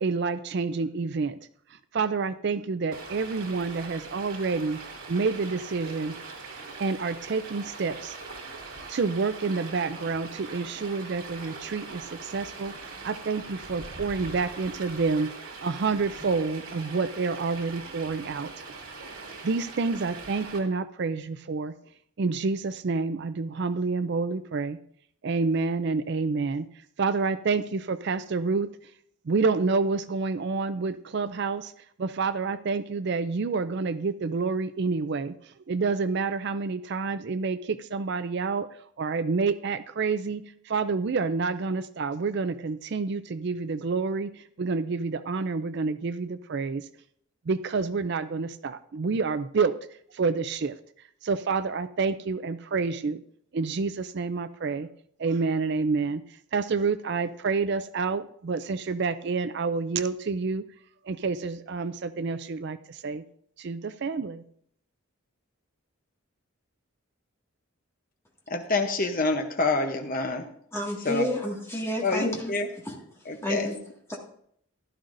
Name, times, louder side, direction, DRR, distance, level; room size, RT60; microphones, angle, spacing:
voice 1, 0.0-1.4 1.9-4.8 5.1-6.1 6.8-8.1 8.9-18.5 19.4-21.7 22.2-24.8 25.2-26.7 27.0-28.7 29.3-31.7 32.0-35.3 35.7-46.8 47.5-49.8 50.1-50.7 51.2-53.2 53.5-54.9 55.2-56.2 56.5-60.6 61.0-63.2 63.6-64.4, right 4 dB, 50° right, 12 dB, 0.4 m, -28 dB
Stream, 2.9-20.6, right 3 dB, 80° right, 2.7 m, -42 dB
voice 2, 68.5-70.5 71.0-71.3 72.0-72.7 73.2-73.7, left 3 dB, 40° left, 6 dB, 0.8 m, -27 dB
voice 3, 70.7-72.5 73.4-73.8 74.1-74.2, left 1 dB, 10° left, -1 dB, 1.9 m, -30 dB
15.5 x 12.0 x 2.6 m, 0.66 s
head